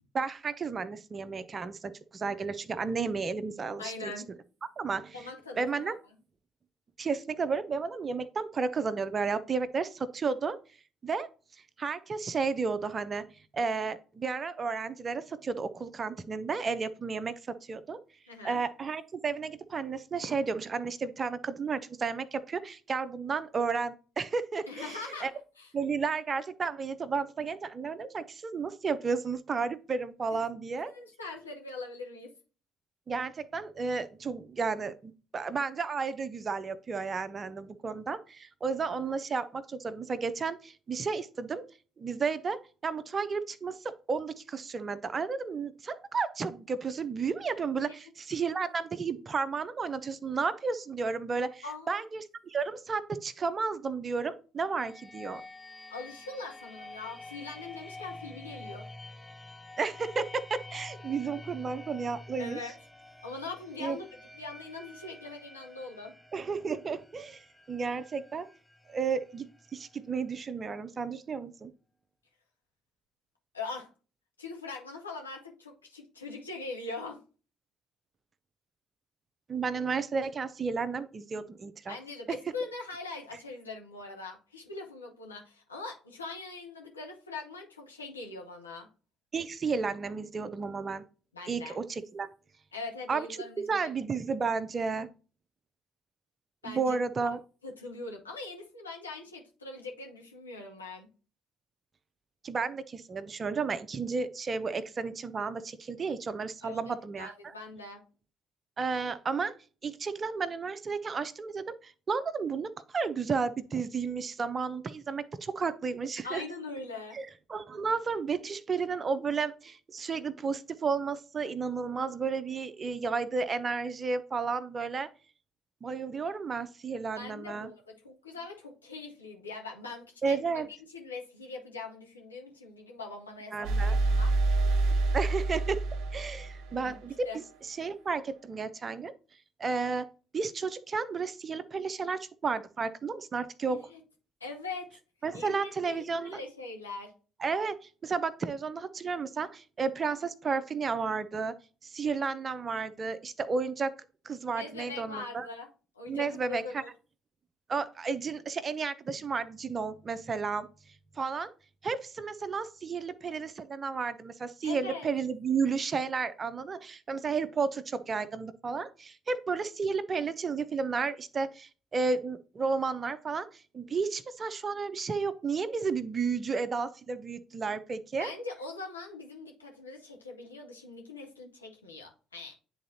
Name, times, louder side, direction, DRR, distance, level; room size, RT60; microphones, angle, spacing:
voice 1, 0.1-4.1 4.8-5.2 5.6-5.9 7.0-10.6 11.0-11.3 11.8-13.2 13.5-18.0 18.4-25.3 25.7-30.9 33.1-41.6 42.0-55.4 59.8-62.6 63.8-64.0 66.3-68.5 68.9-71.7 79.5-82.0 82.3-82.4 89.3-91.0 91.5-92.3 93.1-93.3 93.7-95.1 96.6-97.4 102.4-107.3 108.8-109.5 109.8-116.4 117.1-125.1 125.8-127.7 130.2-130.7 133.5-134.0 135.1-135.8 136.1-137.3 137.7-139.1 139.6-140.1 140.3-143.9 145.2-146.4 147.4-147.8 148.0-151.5 151.8-153.9 154.2-155.5 156.1-156.8 157.7-160.7 161.2-161.5 161.8-178.3, right 5 dB, 40° right, 13 dB, 0.7 m, -32 dB
voice 2, 3.8-4.3 5.1-5.9 18.3-18.6 24.7-25.3 25.6-25.7 30.3-30.4 30.9-32.3 51.6-52.0 55.9-58.9 62.4-62.7 63.2-64.1 64.3-66.2 73.5-73.9 74.4-77.2 81.9-88.9 91.3-91.8 92.7-93.9 96.6-97.0 97.6-101.1 106.6-108.1 116.2-117.2 127.1-130.4 130.9-133.7 134.0-134.3 136.7-137.0 137.2-137.4 143.7-144.0 144.4-145.0 145.3-147.1 154.5-155.7 155.9-156.9 164.6-165.1 178.2-182.5, left 3 dB, 90° left, 0 dB, 1.1 m, -42 dB
sound 1, 54.8-70.4, left 2 dB, 10° left, 0.7 m, -48 dB
sound 2, 133.6-137.4, right 2 dB, 65° right, 0.9 m, -27 dB
10.0 x 4.0 x 2.7 m, 0.36 s
figure-of-eight pair, 50°, 0 cm